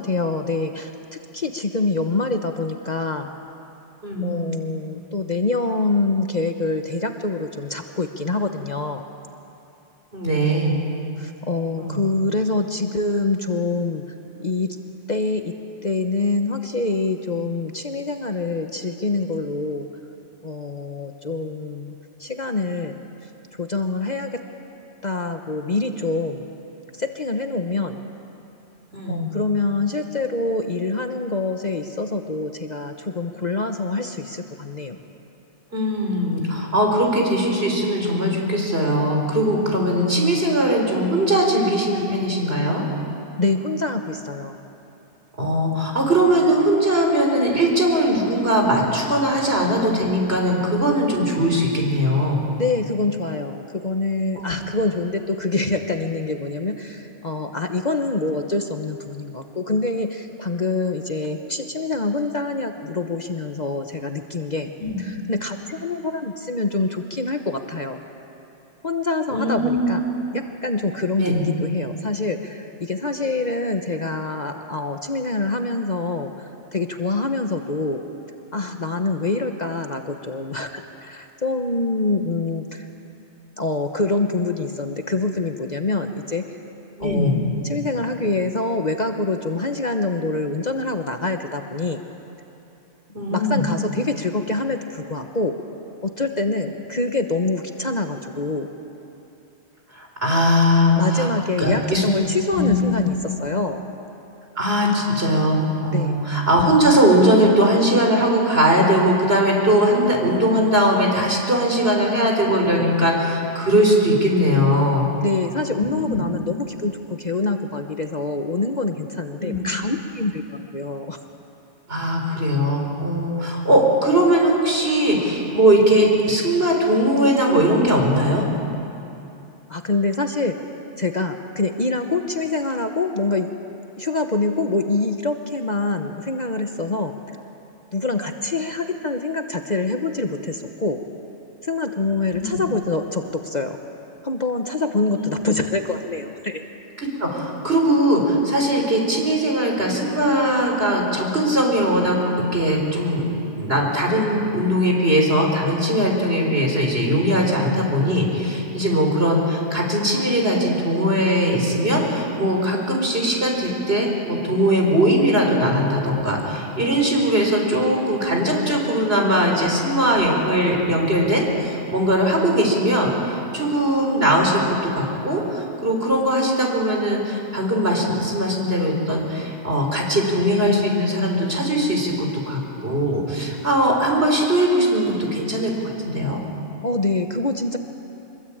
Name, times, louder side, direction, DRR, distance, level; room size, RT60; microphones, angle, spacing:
voice 1, 0.0-3.3 4.2-9.0 11.2-14.0 14.4-14.8 15.1-15.5 15.8-19.9 20.4-23.0 23.6-24.4 25.0-26.5 27.0-28.0 29.1-35.0 43.4-44.6 52.6-64.7 65.0-68.0 68.8-70.0 70.3-71.3 71.6-76.3 76.7-78.0 78.5-82.9 83.6-86.4 87.0-87.4 87.6-92.0 93.3-95.6 96.0-98.7 101.0-103.8 105.9-106.2 115.2-121.2 129.7-130.6 131.0-133.5 134.0-137.1 137.9-141.0 141.6-143.8 144.2-146.6 186.8-187.8, left 3 dB, 40° left, 5 dB, 1.2 m, -25 dB
voice 2, 4.0-4.4 10.1-10.8 11.8-12.0 28.9-29.3 35.7-42.8 45.4-52.4 54.3-54.5 64.8-65.0 69.3-69.9 71.2-71.4 87.0-87.4 93.1-93.6 99.9-101.3 101.6-102.0 102.5-103.2 104.6-115.1 115.7-116.2 119.4-119.6 121.9-128.5 142.1-142.6 145.2-145.5 147.0-153.3 153.6-186.4, equal, 55° right, 0 dB, 4.9 m, -20 dB
25.0 x 22.5 x 8.7 m, 2.8 s
omnidirectional pair, 1.2 m